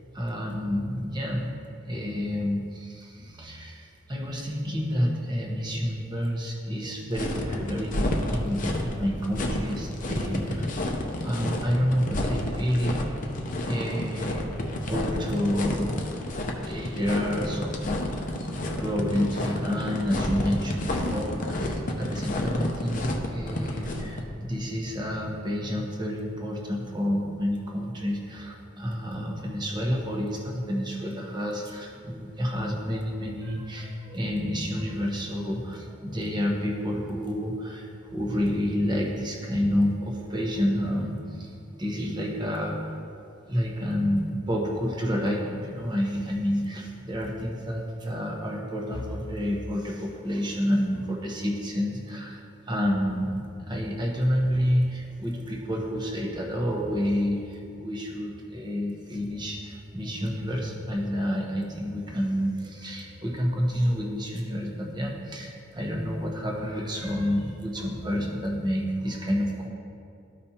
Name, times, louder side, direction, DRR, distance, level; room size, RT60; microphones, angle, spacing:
voice 1, 0.1-1.6 1.8-10.8 11.2-13.2 13.7-16.0 16.5-18.5 18.8-43.0 43.5-69.7, equal, 20° right, -1 dB, 1.0 m, -29 dB
sound 1, 7.1-24.2, left 1 dB, 40° left, 0.7 m, -30 dB
13.5 x 5.1 x 2.9 m, 2.4 s
head